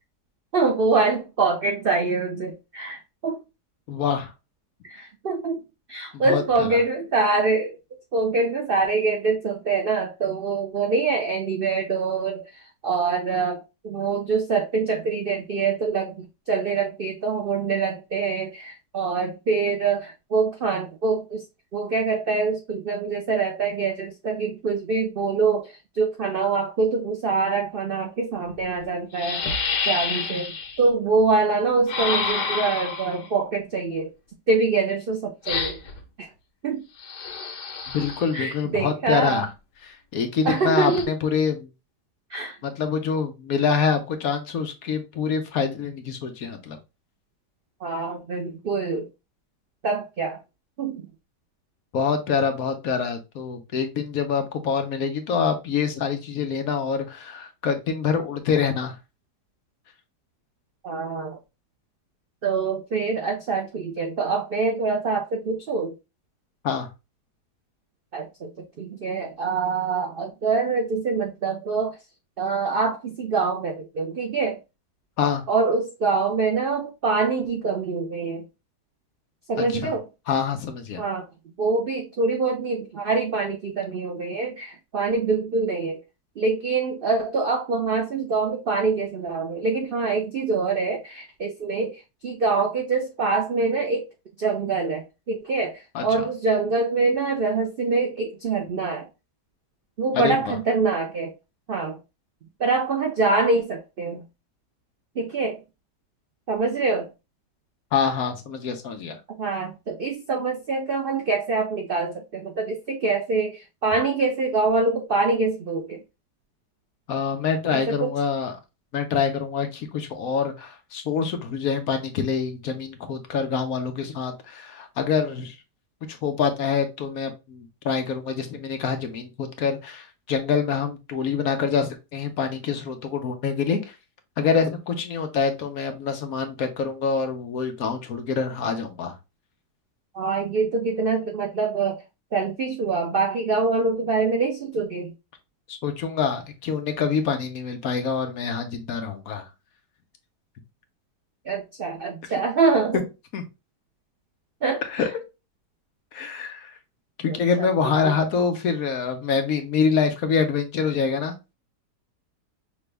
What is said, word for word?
वो वाली पॉकेट चाहिए मुझे। वाह, उस बहुत पॉकेट प्यारा। में सारे पॉकेट में सारे गैजेट्स होते हैं ना, तो वो वो नहीं है एनीवेयर डोर। और अ, वो जो सर पे चक्री रहती है तो लग चलने लगती है तो हम उड़ने लगते हैं। और फिर अ, वो खान वो उस वो क्या करता है, उस कुछ ना कुछ ऐसा रहता है गैजेट उसका कि कुछ भी बोलो जो खाना हो आपको तो वो सारा खाना आपके सामने आ जाता है जादू से। तो वो वाला ना उसका मुझे पूरा पॉकेट चाहिए, जितने भी गैजेट्स हो सब चाहिए। बिल्कुल बिल्कुल, बहुत देखा। प्यारा। एक ही दिन में आपने पूरे, मतलब वो जो मिला है आपको चांस, उसके पूरे फायदे लेने की सोची है मतलब। हाँ बिल्कुल। तब क्या। बहुत प्यारा, बहुत प्यारा। तो एक दिन जब आपको पावर मिलेगी तो आप ये सारी चीजें लेना और क- दिन भर उड़ते रहना। हाँ तो फिर अच्छा ठीक है, तो अब मैं थोड़ा सा आपसे पूछूं। हाँ। अच्छा तो ठीक है। आ, अगर जैसे मतलब आ, आप किसी गांव में रहते हो, ठीक है। हाँ। और उस गांव में ना पानी की कमी हो गई है, समझ रहे अच्छा। हो। हाँ हाँ, समझ गया। हाँ, वो भी थोड़ी बहुत नहीं, भारी पानी की कमी हो गई है। पानी बिल्कुल नहीं है। लेकिन अ, तो आप वहां से उस गांव में पानी कैसे लाओगे। लेकिन हाँ एक चीज और है इसमें, कि गांव के जस्ट पास में ना एक जंगल है, ठीक है। और अच्छा। उस जंगल में ना रहस्य में एक झरना है, वो अरे बड़ा वाह। खतरनाक है। हाँ, पर आप वहां जा नहीं सकते हो, ठीक है, समझ रहे हो। हाँ हाँ, समझ गया समझ गया। हाँ तो इस समस्या का हल कैसे आप निकाल सकते हैं, मतलब इससे कैसे पानी, कैसे गांव वालों को पानी कैसे दोगे, अ, मैं ट्राई ऐसा करूंगा। कुछ। मैं ट्राई करूंगा कि कुछ और सोर्स ढूंढ जाए पानी के लिए, जमीन खोद कर गांव वालों के साथ। अगर कुछ हो पाता है तो मैं ट्राई करूंगा, जैसे मैंने कहा, जमीन खोद कर जंगल में हम टोली बनाकर जा सकते हैं पानी के स्रोतों को ढूंढने के लिए। अगर ऐसा कुछ नहीं होता है तो मैं अपना सामान पैक करूंगा और वो गांव छोड़ कर आ जाऊंगा। हाँ ये तो कितना मतलब सेल्फिश हुआ, बाकी गांव वालों के बारे में नहीं सोचोगे। सोचूंगा कि उन्हें कभी पानी नहीं मिल पाएगा और मैं यहाँ जिंदा रहूंगा। अच्छा अच्छा। क्योंकि अगर मैं अच्छा वहां ठीक है। रहा तो फिर अ, मैं भी, मेरी लाइफ का भी एडवेंचर हो जाएगा ना।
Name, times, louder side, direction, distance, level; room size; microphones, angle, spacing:
voice 1, 0.5-3.4 4.8-5.6 5.9-7.8 8.1-21.4 21.7-34.1 34.5-35.8 36.2-36.3 36.6-36.8 38.3-39.5 40.4-41.1 42.3-42.6 47.8-49.1 49.8-50.4 50.8-51.1 60.8-61.4 62.4-65.9 68.1-72.0 72.4-74.6 75.5-78.4 79.5-80.0 81.0-81.3 81.6-86.0 86.4-94.1 94.4-99.1 100.0-101.3 101.7-102.0 102.6-104.2 105.2-105.6 106.5-107.1 109.4-116.0 117.7-118.1 140.1-142.0 142.3-145.1 151.4-153.0 154.6-155.1 157.3-157.8 158.0-158.1, right 4 dB, 75° right, 0.5 m, -25 dB
voice 2, 3.9-4.3 6.1-6.8 37.9-39.5 39.8-41.7 42.6-46.8 51.9-58.9 66.6-66.9 75.2-75.4 79.7-79.9 80.3-81.0 95.9-96.0 100.2-100.5 107.9-109.2 117.1-118.5 118.9-125.6 126.1-133.9 134.4-139.2 145.7-149.5 153.3-153.4 154.9-155.1 156.1-156.7 157.2-161.3, left 6 dB, 65° left, 1.0 m, -25 dB
sound 1, 28.5-28.6 29.1-30.8 31.9-33.3 35.4-36.0 37.0-38.4 40.6-41.0, left 5 dB, 80° left, 1.5 m, -28 dB
6.0 x 2.2 x 3.2 m
omnidirectional pair, 1.8 m